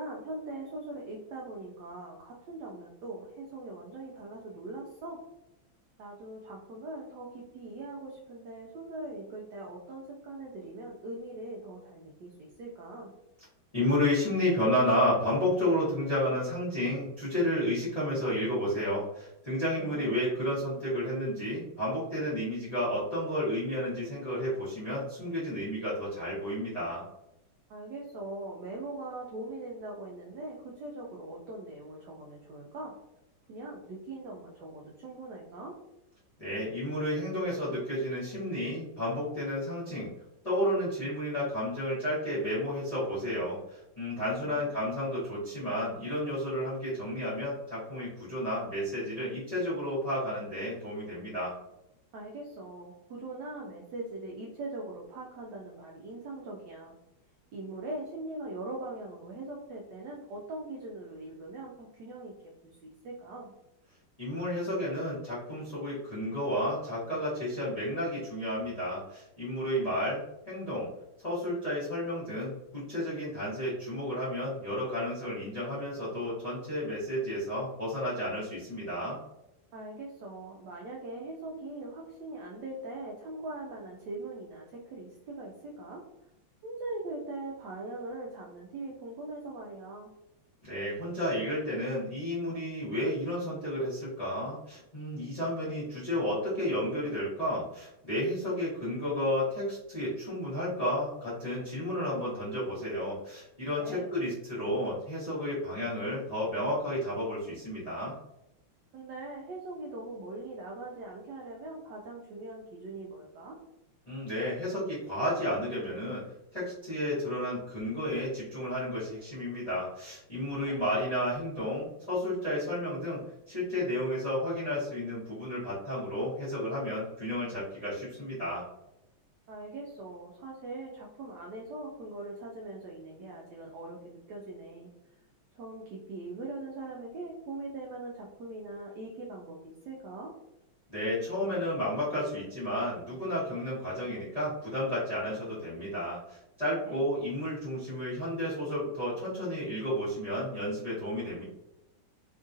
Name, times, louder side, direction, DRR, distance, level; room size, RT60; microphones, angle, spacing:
voice 1, 0.0-5.2 6.0-13.1 19.8-20.1 27.7-33.0 33.5-35.8 44.4-44.6 52.1-56.9 57.5-63.5 69.7-69.9 79.7-86.0 86.6-90.1 103.8-104.1 108.9-113.6 120.7-120.8 129.5-134.9 135.5-140.3 146.8-147.0, right 2 dB, 75° right, -2 dB, 0.9 m, -41 dB
voice 2, 13.7-27.0 36.4-40.1 40.4-51.5 64.2-70.9 71.2-79.2 90.6-108.1 114.1-116.2 116.5-123.2 123.5-128.6 140.9-151.4, left 1 dB, 35° left, -11 dB, 0.6 m, -32 dB
3.6 x 2.3 x 2.6 m, 0.87 s
omnidirectional pair, 2.3 m